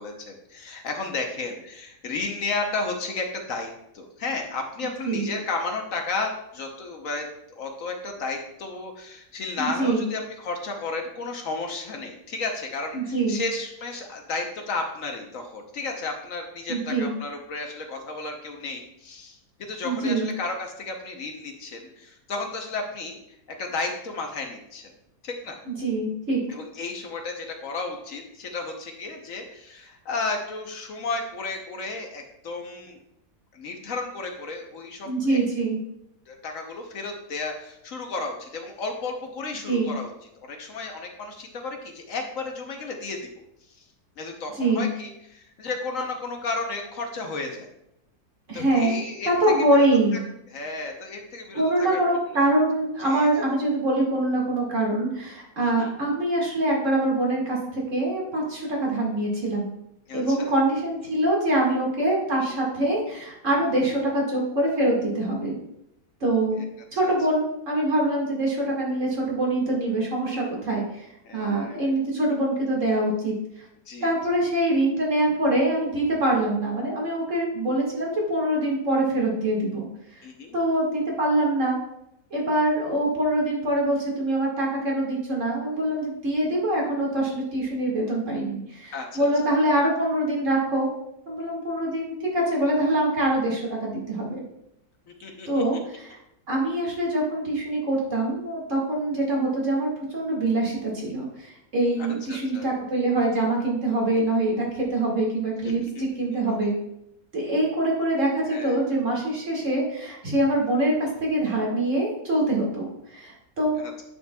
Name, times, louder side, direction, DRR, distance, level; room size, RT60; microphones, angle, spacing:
voice 1, 0.0-7.3 7.6-23.2 23.6-24.9 25.2-25.6 26.5-33.0 33.5-35.4 36.3-40.1 40.4-43.2 44.2-47.7 48.5-49.9 50.5-52.0 52.3-52.4 53.0-53.3 55.6-55.9 60.1-60.5 71.2-71.9 73.9-74.2 80.2-80.6 88.9-89.3 95.2-95.6 102.0-102.7 105.6-106.1 108.5-108.8 113.8-113.9, left 3 dB, 65° left, 3 dB, 1.2 m, -33 dB
voice 2, 9.6-10.1 12.9-13.4 16.7-17.1 19.8-20.3 25.7-26.4 35.1-35.8 39.7-39.9 44.6-44.9 48.5-50.2 51.5-59.7 60.1-65.5 66.2-66.6 66.9-71.1 71.3-73.4 74.0-79.9 80.1-80.2 80.5-81.8 82.3-90.9 91.3-94.4 95.5-96.2 96.5-106.8 107.3-113.8, right 1 dB, 55° right, -2 dB, 2.2 m, -24 dB
8.5 x 6.8 x 2.3 m, 0.80 s
omnidirectional pair, 1.6 m